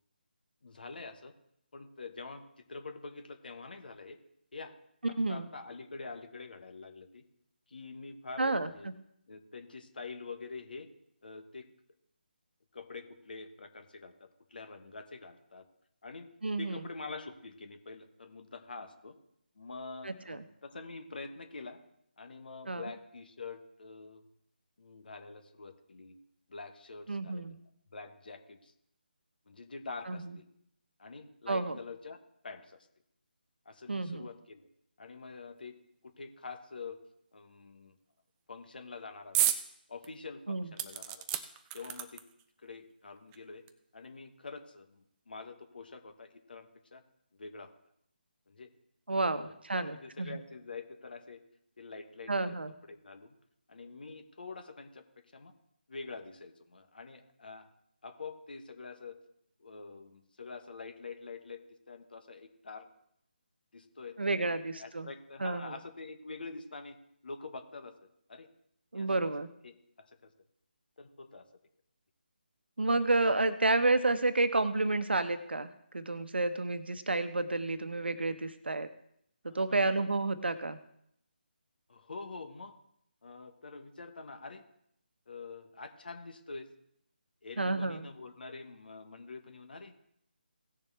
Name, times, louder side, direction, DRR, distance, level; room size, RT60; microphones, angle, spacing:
voice 1, 0.6-1.3 1.7-4.2 4.5-4.7 5.1-7.2 7.7-8.9 9.3-10.9 11.2-11.7 12.7-15.6 16.0-16.3 16.6-19.1 19.6-21.8 22.2-24.2 24.8-26.2 26.5-27.5 27.9-28.7 29.5-30.5 31.0-32.2 32.4-32.9 33.6-34.7 35.0-35.8 36.0-37.0 37.3-37.9 38.5-39.6 39.9-41.4 41.7-42.2 42.6-43.6 43.9-47.0 47.3-47.7 48.5-48.7 49.3-51.4 51.8-52.6 52.8-53.3 53.7-55.0 55.3-55.5 55.9-57.7 58.0-59.1 59.6-61.6 61.9-62.9 63.7-67.0 67.2-67.9 68.3-68.5 68.9-69.1 69.6-70.3 71.0-71.4 79.5-80.1 81.9-82.7 83.2-84.6 85.3-86.7 87.4-89.9, left 4 dB, 60° left, 7 dB, 1.3 m, -46 dB
voice 2, 8.4-8.7 16.4-16.8 20.0-20.4 22.7-22.9 27.1-27.5 30.1-30.2 31.5-31.8 33.9-34.3 40.5-40.7 49.1-50.4 52.3-52.7 64.2-65.1 65.4-65.7 68.9-69.5 72.8-75.7 75.9-78.9 79.4-80.8 87.6-88.1, right 2 dB, 75° right, 11 dB, 1.0 m, -30 dB
opening a soda can, 39.3-39.6 40.0-40.1 40.8-42.4 43.3-43.4 43.7-43.8, right 11 dB, 15° right, 0.5 m, -32 dB
17.5 x 6.9 x 3.4 m, 0.72 s
figure-of-eight pair, 155°, 6 cm